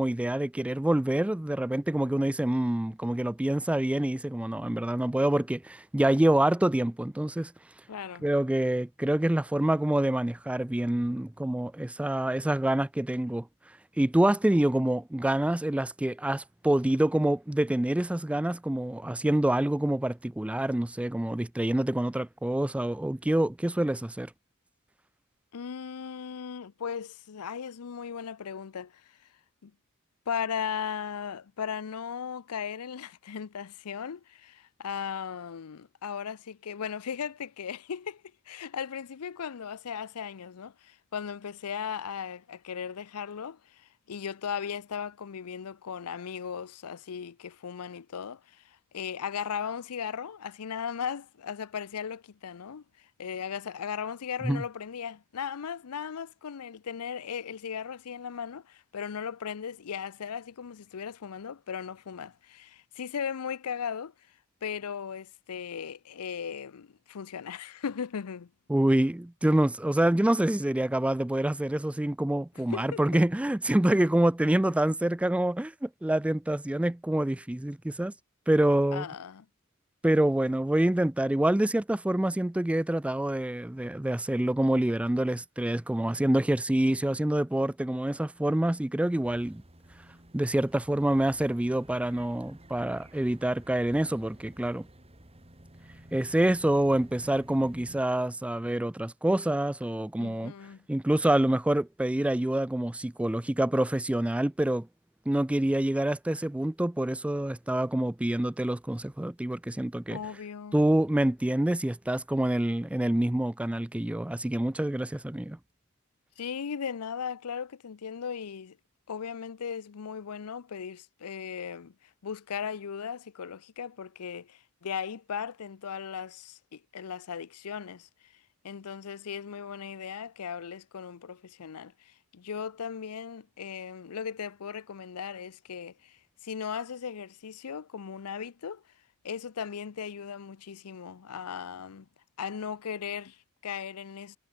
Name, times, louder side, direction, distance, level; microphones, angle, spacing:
voice 1, 0.0-7.5 8.2-13.5 14.0-24.3 54.4-54.6 68.7-78.1 78.5-79.1 80.0-89.6 90.3-94.9 96.1-100.5 100.9-104.9 105.3-110.2 110.7-115.6, right 1 dB, 5° right, 0.3 m, -26 dB
voice 2, 7.9-8.2 25.5-29.2 29.6-29.7 30.3-64.1 64.6-68.5 72.7-73.0 78.9-79.5 100.2-100.8 110.1-110.8 116.4-118.8 119.1-128.3 128.6-138.8 139.2-142.1 142.4-144.4, left 7 dB, 90° left, 0.6 m, -37 dB
sound 1, 89.2-98.0, right 1 dB, 30° right, 4.2 m, -52 dB
head